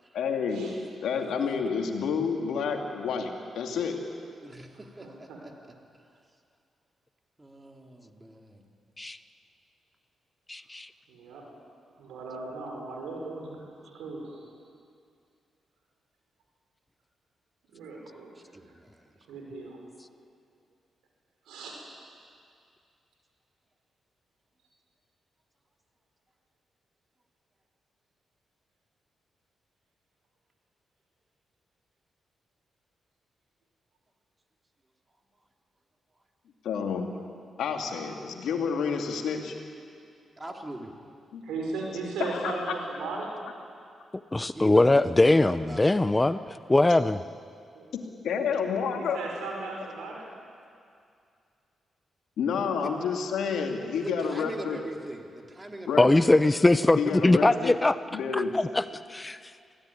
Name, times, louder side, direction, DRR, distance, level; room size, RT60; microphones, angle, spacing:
voice 1, 0.1-0.7 1.0-4.0 36.6-37.1 37.6-39.5 41.3-41.4 42.2-42.6 47.9-49.2 52.4-54.8 55.9-56.1 57.0-57.7 58.1-58.5, left 6 dB, 80° left, 3 dB, 2.5 m, -29 dB
voice 2, 4.4-6.2 7.4-8.7 18.3-19.2 40.4-41.0 44.5-46.0 52.8-52.9 53.9-56.1 56.7-57.0, right 1 dB, 20° right, 2 dB, 3.7 m, -42 dB
voice 3, 5.0-5.4 11.1-11.4 12.0-14.5 17.7-18.3 19.3-19.8 21.5-21.8 41.4-43.3 45.6-45.7 47.7-47.9 48.9-50.2, right 3 dB, 90° right, 0 dB, 5.7 m, -37 dB
voice 4, 10.5-10.9 44.3-46.4 46.7-47.2 56.0-58.0 58.3-58.8 59.1-59.4, left 2 dB, 20° left, 13 dB, 0.7 m, -21 dB
23.5 x 17.0 x 9.9 m, 2.3 s
supercardioid pair, 55°, 0 cm